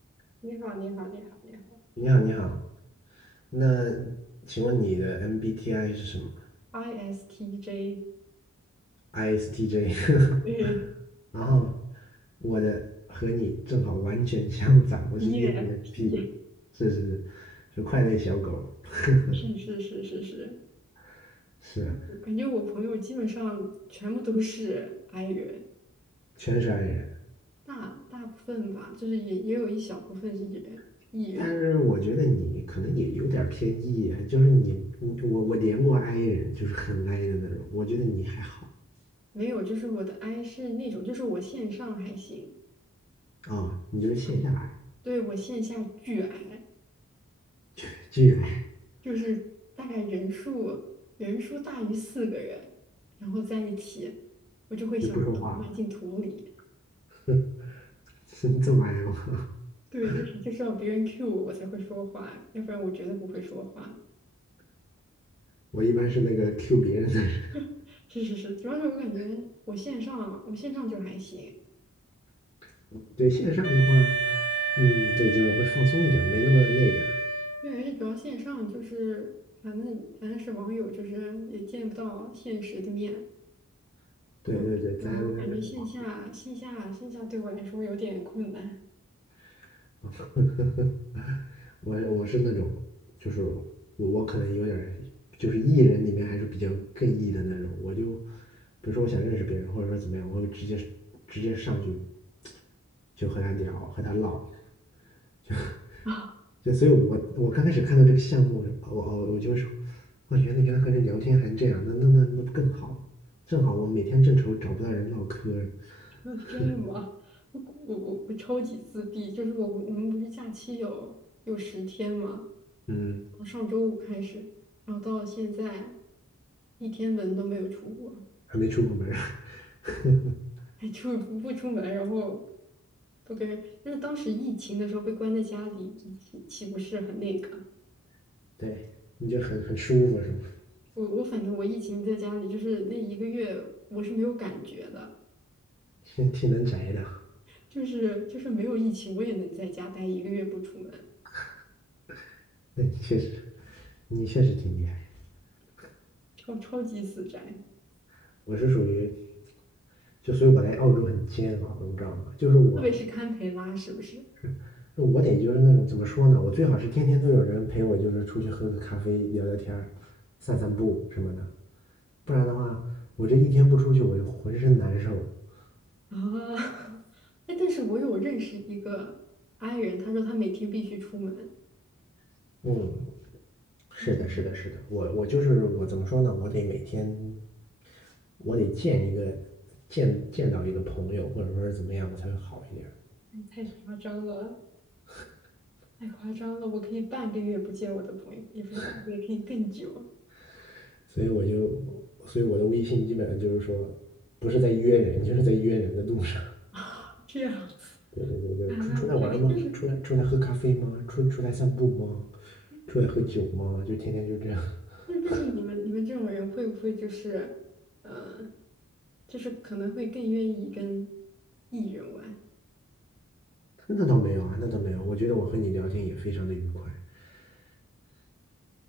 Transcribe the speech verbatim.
你好，你好，你好，你好。你好，你好。那请问你的 M B T I 是什么？I S T J。？I S T J。嗯，然后我的和你正好完全相反，我是 依然 E N F P。是是是，就快乐小狗。是是是是是。是啊，感觉我朋友基本上全部都是 I 人，全是 I 人。大大部分吧，就是也也有一小部分是 E 人，E 但人。是我觉得你可能也有点偏 E，就是你你我我连过 I 人，就是很 I 的那种，我觉得你还好。没有，就是我的 I 是那种，就是我线上还行，啊、你就是线下 I，对我线下巨 I，巨 I。就是大概人数人数大于四个人，然后在一起，我就会就不想把他们拉说话。进土里。是这么 I 吗？对，就是就是要别人 cue 我，我才会说话，要不然我绝对不会说话。我一般是那个 Q 别人的人。是是是，主要是我感觉我线上我线上就还行。对线上的话，嗯，对，就会放松一点，没那么那个。对，而且主要线上就是反正反正是网友，就是也见不到现实的面。对对对，咱然后感觉线下线下线下对我来说有点困难。我我是那种，就是我我可能有点儿，就是 E 人里面还是比较更 E 的那种，我就比如说我想认识别人，或者说怎么样，我会直接直接上去就和他聊，和他唠。就所以我，我刚开始看到这个项目，我我我就说，哇，原来原来和人聊天还这样，那那那那不更好？正好我每天正愁找不到人唠嗑。真的吗？我我我我超级自闭，就是我我们不是假期有有十天吗？嗯。从上周五开始，然后到现在一天门都没有出过。还没出过门。还出不不出门，然后不跟人。但是当时疫情的时候被关在家里，岂岂不是很那个？对，你就很很舒服是吗？我我反正我疫情在家里就是那一个月我是没有感觉的，挺挺能宅的。就是就是没有疫情我也能在家待一个月不出门。那你确实，你确实挺厉害。超超级死宅。我是属于，就所以我来澳洲很煎熬，你知道吗？就是我特别是堪培拉是不是？我得就是那种怎么说呢？我最好是天天都有人陪我，就是出去喝个咖啡、聊聊天儿、散散步什么的。不然的话，我这一天不出去，我就浑身难受。啊，哎，但是我有认识一个 i 人，他说他每天必须出门。嗯，是的，是的，是的。我我就是我怎么说呢？我得每天，我得见一个见见到一个朋友，或者说是怎么样，我才会好一点。太夸张了，太夸张了！我可以半个月不见我的朋友，也不是半个月，可以更久。所以我就，所以我的微信基本上就是说，不是在约人，就是在约人的路上。啊，这样子。对对对对，出出来玩吗？出来出来喝咖啡吗？出出来散步吗？出来喝酒吗？就天天就这样。那但是你们你们这种人会不会就是，呃，就是可能会更愿意跟 E 人玩？那倒没有啊，那倒没有。我觉得我和你聊天也非常的愉快。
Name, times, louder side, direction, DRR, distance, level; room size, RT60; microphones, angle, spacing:
voice 1, 0.4-1.8 6.7-8.0 10.4-10.8 15.2-15.7 16.0-16.3 19.2-20.6 21.8-25.6 27.7-30.8 31.1-31.5 39.3-42.5 44.3-44.5 45.0-46.6 49.0-49.4 49.8-50.8 51.2-52.7 53.2-54.1 54.7-55.2 55.5-56.4 59.9-64.0 67.5-71.5 77.6-79.3 79.6-83.2 84.5-84.7 85.0-88.8 106.0-106.3 116.2-117.0 117.5-121.1 121.5-122.5 123.4-124.5 124.9-125.9 126.8-128.2 130.8-132.4 133.3-137.6 141.0-145.1 147.5-151.0 156.5-157.6 162.8-164.3 176.1-177.0 177.5-179.2 179.6-181.5 184.0-184.3 193.3-194.6 196.0-200.0 206.7-207.9 208.7-209.8 212.7-212.8 215.1-217.5 218.0-218.5 219.3-221.1 221.7-222.4, equal, 5° right, -4 dB, 2.2 m, -33 dB
voice 2, 2.0-2.6 3.5-4.1 4.4-6.3 9.1-10.7 11.3-11.8 12.4-12.8 13.1-16.1 16.7-19.4 21.0-21.2 21.6-21.9 26.4-27.1 31.4-38.6 43.5-44.7 47.8-48.6 55.0-55.6 57.3-57.8 58.3-59.5 60.0-60.2 65.7-67.5 72.9-74.5 74.8-77.2 84.4-85.6 90.0-92.7 93.2-93.6 94.0-95.0 95.4-98.2 98.8-100.8 101.3-102.0 103.2-104.4 105.5-106.1 106.6-110.0 110.3-113.0 113.5-116.1 116.4-116.7 122.9-123.2 128.5-130.3 138.6-138.8 139.2-140.5 146.1-147.2 151.3-151.6 152.1-152.3 152.8-155.0 158.5-159.1 160.2-162.8 164.4-164.5 165.0-169.9 170.4-171.5 172.3-172.8 173.2-175.2 182.6-183.1 183.9-187.4 188.4-189.4 189.9-192.9 195.1-195.2 198.7-199.0 200.3-200.9 201.1-203.9 204.4-206.5 208.2-212.5 212.9-215.4 223.9-226.9, right 1 dB, 30° left, -1 dB, 1.3 m, -25 dB
Wind instrument woodwind instrument, 73.6-77.8, right 4 dB, 60° left, 2.1 m, -28 dB
17.0 x 6.5 x 2.3 m, 0.78 s
head